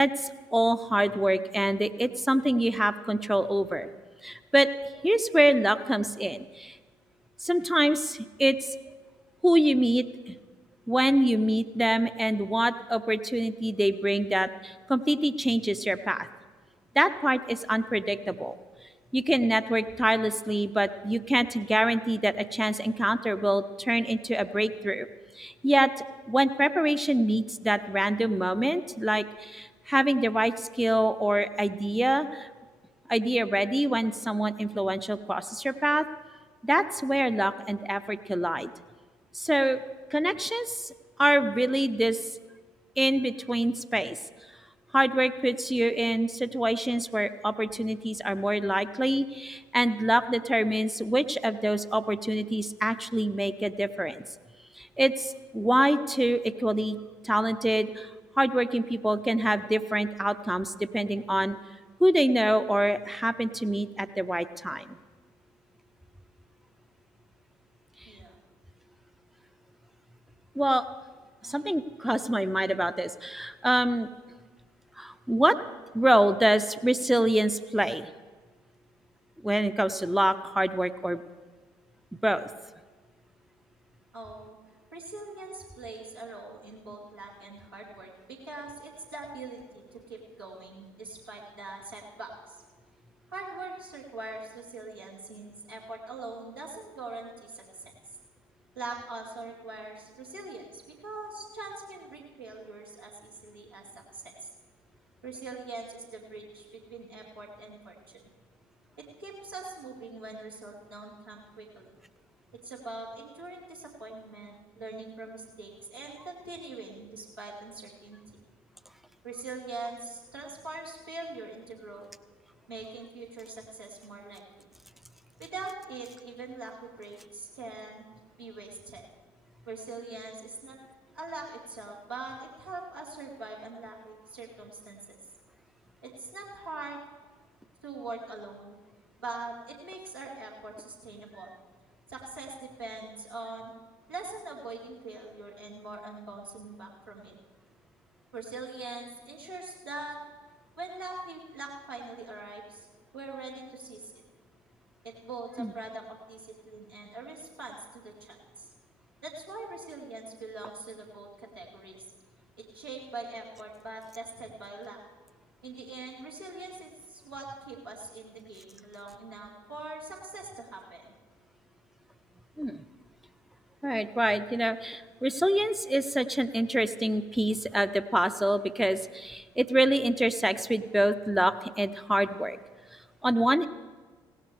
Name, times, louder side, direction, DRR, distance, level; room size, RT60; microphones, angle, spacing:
voice 1, 0.0-3.9 4.2-4.7 5.0-6.8 7.4-8.7 9.4-10.3 10.9-16.3 17.0-18.5 19.1-25.1 25.4-25.9 26.3-32.5 33.1-36.1 36.6-38.7 39.3-39.8 40.1-40.9 41.2-42.2 43.0-44.2 44.9-54.2 54.8-57.0 57.2-58.1 58.4-61.6 62.0-65.0 70.6-70.8 71.5-74.1 75.0-75.6 75.9-78.1 79.4-81.2 82.2-82.5 155.6-155.7 172.6-172.8 173.8-182.6 183.2-183.7, right 1 dB, ahead, 13 dB, 0.6 m, -26 dB
voice 2, 68.0-68.4 71.4-71.6 84.1-84.6 84.9-92.6 93.3-97.9 98.8-104.5 105.2-108.0 109.2-111.9 112.5-118.2 119.2-122.1 122.7-124.7 125.4-128.0 128.4-129.0 129.7-130.8 131.1-135.2 136.0-137.0 137.8-138.8 139.2-141.6 142.1-143.7 144.1-147.3 148.3-150.2 150.8-152.9 153.1-154.2 155.0-158.7 159.2-162.0 162.7-165.0 165.6-171.1, right 3 dB, 85° right, -5 dB, 2.4 m, -42 dB
19.0 x 17.0 x 3.3 m, 1.4 s
figure-of-eight pair, 50°, 12 cm